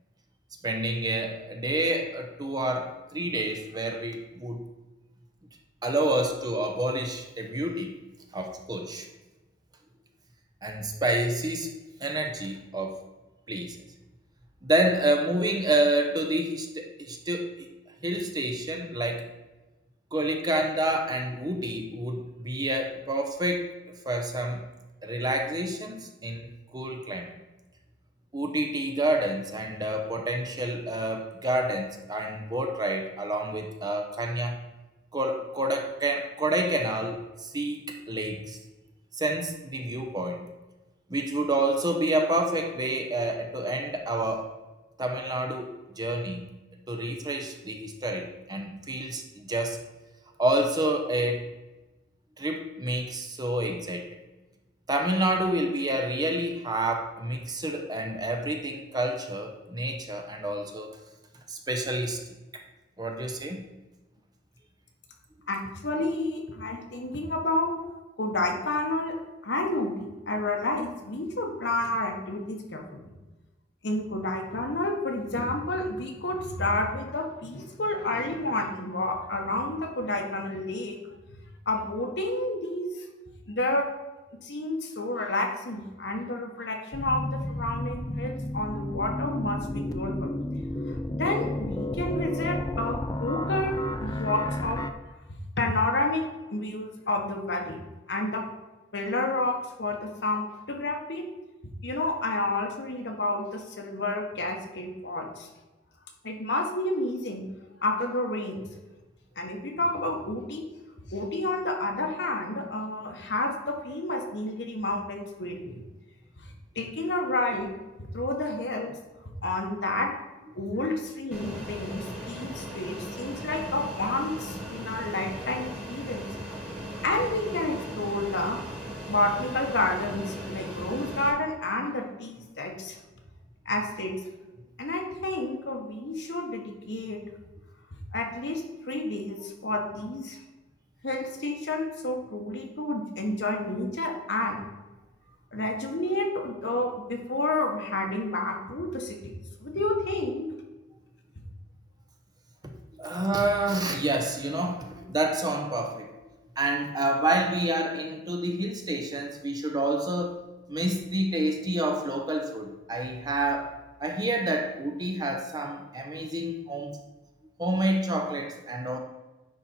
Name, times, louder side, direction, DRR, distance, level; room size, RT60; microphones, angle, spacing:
voice 1, 0.6-4.6 5.8-7.9 8.3-9.1 10.6-13.0 13.5-13.8 14.6-17.7 18.0-19.3 20.1-23.7 24.1-24.6 25.0-27.3 28.3-34.6 35.1-38.6 39.1-40.5 41.1-44.5 45.0-46.4 46.9-49.8 50.4-51.5 52.4-54.1 54.9-60.9 61.5-62.2 63.0-63.6 153.0-156.1 156.6-160.4 160.7-167.0 167.6-169.0, right 1 dB, 20° right, 4 dB, 0.8 m, -28 dB
voice 2, 65.5-67.8 68.2-69.2 69.4-73.1 73.8-81.0 81.7-82.9 83.5-83.9 84.4-90.3 90.9-94.8 95.6-96.2 96.5-97.8 98.1-98.4 98.9-101.2 101.8-105.5 106.2-107.4 107.8-108.6 109.4-110.7 111.1-115.8 116.7-117.7 118.0-119.0 119.4-120.1 120.5-126.3 127.0-128.6 129.1-133.0 133.6-134.2 134.8-137.2 138.1-140.4 141.0-144.6 145.5-149.3 149.6-150.5, left 2 dB, 70° left, 3 dB, 1.2 m, -30 dB
sound 1, 86.9-94.9, left 1 dB, 20° left, 0.4 m, -32 dB
Fixed-wing aircraft airplane, 121.3-131.3, equal, 5° right, 1.7 m, -38 dB
9.9 x 4.3 x 4.3 m, 1.1 s
head